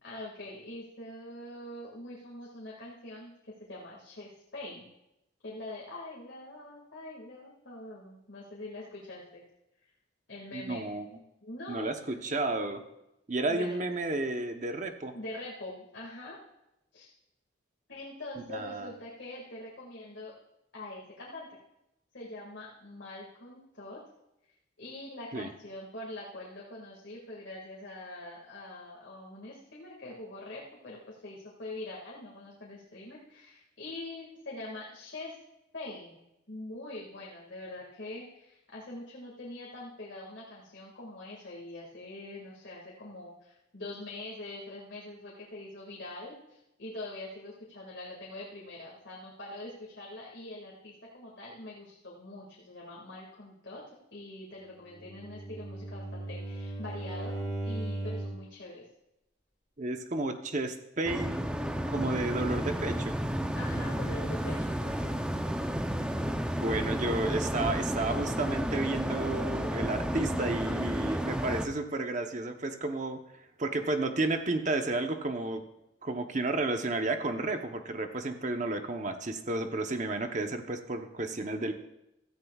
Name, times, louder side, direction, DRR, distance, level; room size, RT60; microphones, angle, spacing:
voice 1, 0.0-4.9 5.4-9.4 10.3-10.9 11.4-11.9 13.5-13.8 15.1-16.4 16.9-17.1 17.9-20.4 20.7-21.5 22.1-24.0 24.8-35.4 35.7-53.8 54.1-58.8 63.5-65.2, left 2 dB, 75° left, -4 dB, 2.0 m, -44 dB
voice 2, 10.5-11.1 11.7-12.8 13.3-15.1 18.5-18.9 25.3-25.5 59.8-61.4 61.9-63.2 66.5-73.2 73.6-75.6 76.0-81.7, right 2 dB, 40° right, 6 dB, 0.9 m, -32 dB
Bowed string instrument, 54.8-58.5, right 1 dB, 20° left, 2.2 m, -37 dB
sound 1, 61.1-71.7, equal, 5° right, 0.5 m, -32 dB
16.0 x 13.5 x 2.4 m, 0.88 s
head